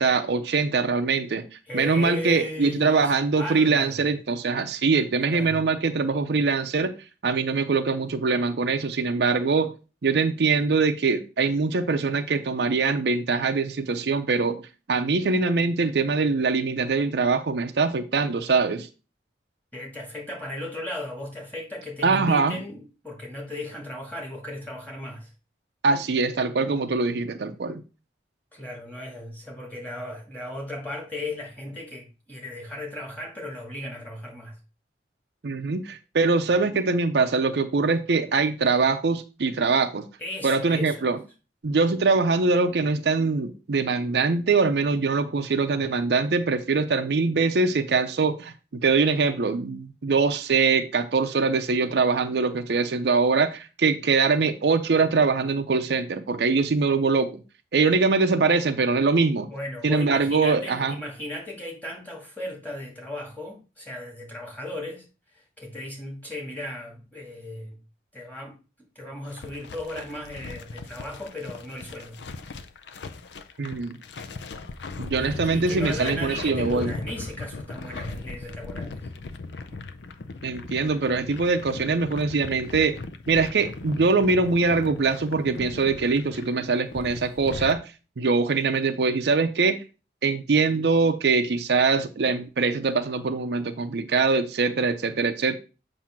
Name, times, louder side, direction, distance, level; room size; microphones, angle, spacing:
voice 1, 0.0-1.5 1.7-6.9 7.2-9.7 10.0-14.6 14.9-18.9 22.0-22.6 25.8-27.8 35.4-40.0 40.4-41.2 41.6-57.4 57.7-59.5 59.8-61.0 73.6-74.0 75.0-76.9 80.4-83.0 83.3-87.8 88.2-89.8 90.2-95.6, right 4 dB, 70° right, 0.5 m, -23 dB
voice 2, 1.7-4.0 5.3-5.6 19.7-25.3 28.5-34.6 40.2-41.1 59.5-67.8 68.1-68.6 69.0-72.2 75.2-79.1, left 1 dB, 10° left, 1.9 m, -36 dB
sound 1, 69.3-87.8, left 3 dB, 80° left, 0.5 m, -38 dB
7.4 x 2.7 x 5.8 m
head